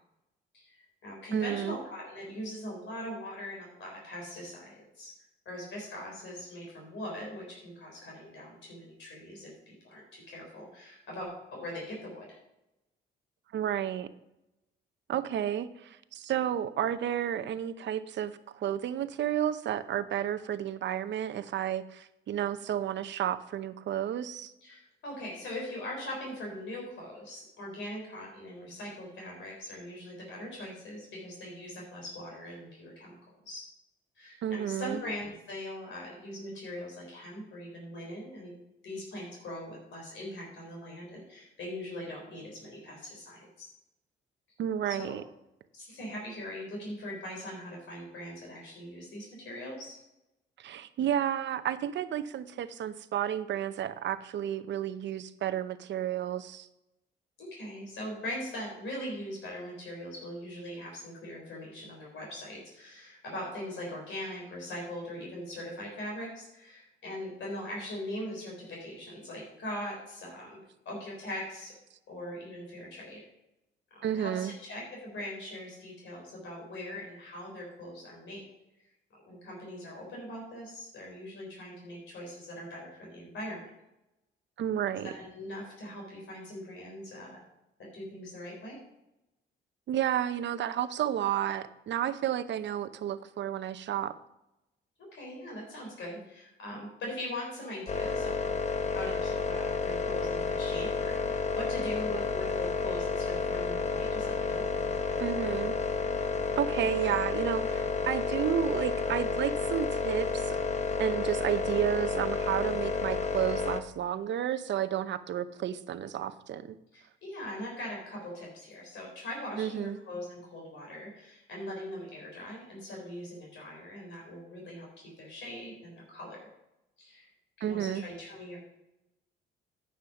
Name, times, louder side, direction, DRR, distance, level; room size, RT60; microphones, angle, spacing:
voice 1, 0.5-5.1 5.4-12.3 24.6-33.2 33.4-33.6 34.2-38.6 38.8-43.7 44.8-45.1 45.7-50.0 57.4-70.6 70.8-71.7 72.1-73.2 73.9-78.4 79.1-83.7 84.9-87.4 87.8-88.8 95.1-98.5 98.9-104.6 116.9-126.4 127.0-127.3 127.6-128.6, left 1 dB, 70° left, -2 dB, 4.2 m, -41 dB
voice 2, 1.3-1.8 13.5-14.1 15.1-24.5 34.4-35.0 44.6-45.2 50.6-56.7 74.0-74.5 84.6-85.1 89.9-94.1 105.2-105.8 106.6-110.6 111.0-116.7 119.6-120.0 127.6-128.0, right 10 dB, 65° right, 12 dB, 0.7 m, -31 dB
sound 1, 97.9-113.8, left 4 dB, 35° left, 0.9 m, -31 dB
9.9 x 6.6 x 5.8 m, 0.90 s
cardioid pair, 90°, 20 cm